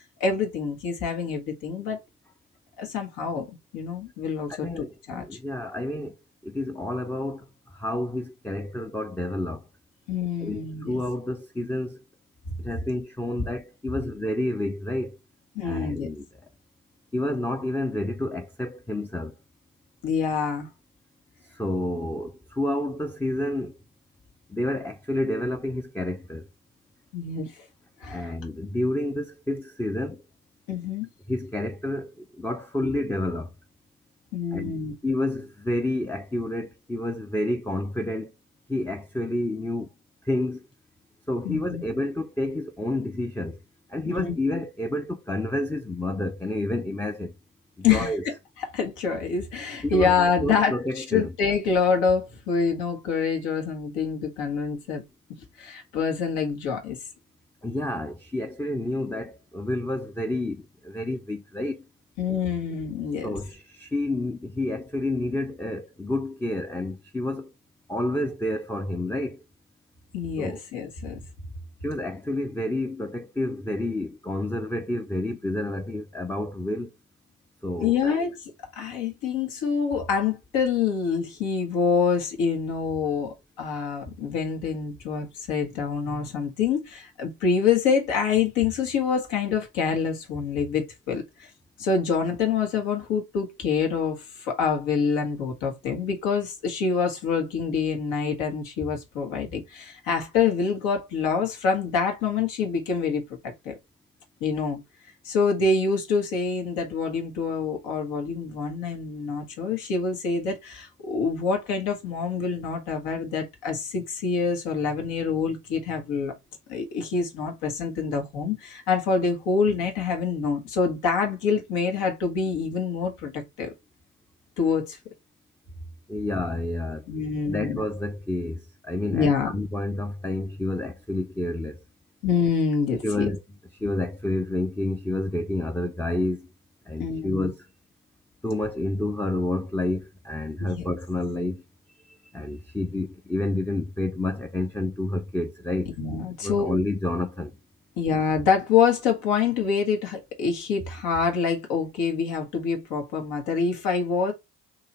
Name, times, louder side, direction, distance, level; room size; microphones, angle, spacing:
voice 1, 0.2-2.0 2.8-3.5 3.7-5.2 10.1-10.9 15.5-16.1 20.0-20.7 27.1-27.6 28.0-28.3 30.7-31.1 32.8-32.9 34.3-34.9 41.4-41.8 44.0-44.3 47.8-55.0 55.6-57.0 62.2-63.3 70.1-71.2 77.8-78.4 78.7-91.5 91.8-103.7 104.4-104.8 105.2-116.3 116.7-123.7 124.6-125.0 127.1-127.8 129.1-129.5 132.2-133.3 137.0-137.5 140.6-140.8 146.0-146.8 148.0-154.3, left 5 dB, 70° left, 1.6 m, -26 dB
voice 2, 4.5-6.1 6.4-7.4 7.8-9.6 10.4-12.0 12.6-15.2 15.6-16.3 17.1-19.3 21.6-23.7 24.5-26.4 28.1-30.2 31.3-32.1 32.4-33.5 34.5-38.3 38.7-39.9 40.3-40.6 41.3-43.6 43.9-47.3 47.9-48.2 49.8-50.1 50.4-51.3 57.6-61.8 63.2-67.5 67.9-69.4 70.4-70.6 71.8-76.9 77.6-78.2 126.1-127.0 127.5-131.8 133.0-133.4 133.8-136.4 136.9-137.6 138.4-141.6 142.3-145.9 146.4-147.5, left 1 dB, 5° left, 0.5 m, -29 dB
3.8 x 3.0 x 4.2 m
hypercardioid pair, 50°, 46 cm